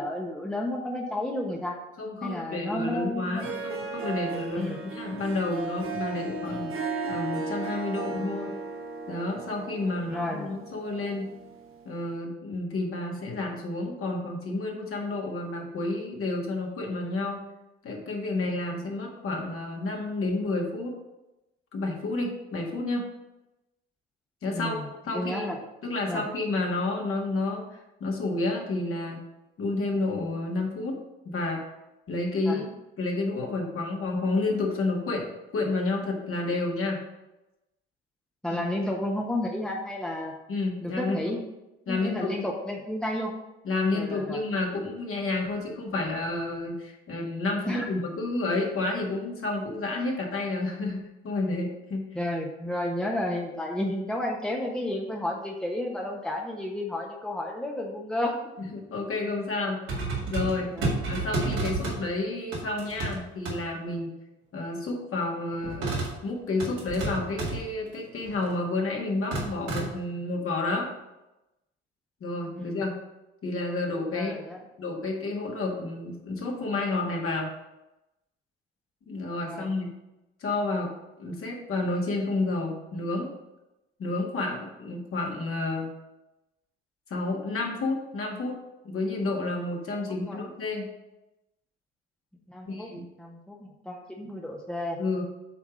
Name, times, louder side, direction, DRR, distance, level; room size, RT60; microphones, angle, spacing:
voice 1, 0.0-1.8 2.2-3.6 4.6-4.8 10.1-10.5 24.5-24.9 25.1-25.6 26.1-26.2 32.5-32.6 38.4-40.3 40.8-41.4 41.9-43.3 43.9-44.4 47.7-47.9 52.1-58.4 60.7-60.9 72.5-72.8 74.1-74.6 79.5-79.7 90.0-90.4 92.5-92.9 93.2-95.0, left 1 dB, 5° left, 0 dB, 1.1 m, -32 dB
voice 2, 2.0-6.7 7.1-8.5 9.1-11.3 11.9-17.4 17.8-21.0 21.7-23.0 24.4-24.8 25.0-25.5 25.8-29.2 29.6-31.0 31.3-31.6 32.1-32.7 33.0-35.3 35.5-37.0 38.5-38.6 40.5-41.4 41.9-42.4 43.6-52.0 58.7-59.8 60.3-60.7 61.1-64.1 64.5-65.9 66.2-70.9 72.2-72.9 73.4-74.4 74.8-77.5 79.1-79.9 80.4-80.9 81.2-83.3 84.0-85.9 87.1-88.6 88.8-90.9 92.7-93.0 95.0-95.2, left 2 dB, 45° left, 0 dB, 1.8 m, -30 dB
Harp, 3.2-11.8, right 4 dB, 45° right, 1.1 m, -35 dB
sound 1, 59.9-62.0 62.5-63.2 63.5-63.6 65.6-66.1 66.6-67.6 68.2-68.5 69.3-69.9, right 2 dB, 70° right, 2.2 m, -30 dB
8.4 x 3.5 x 5.0 m, 0.97 s
hypercardioid pair, 60°, 31 cm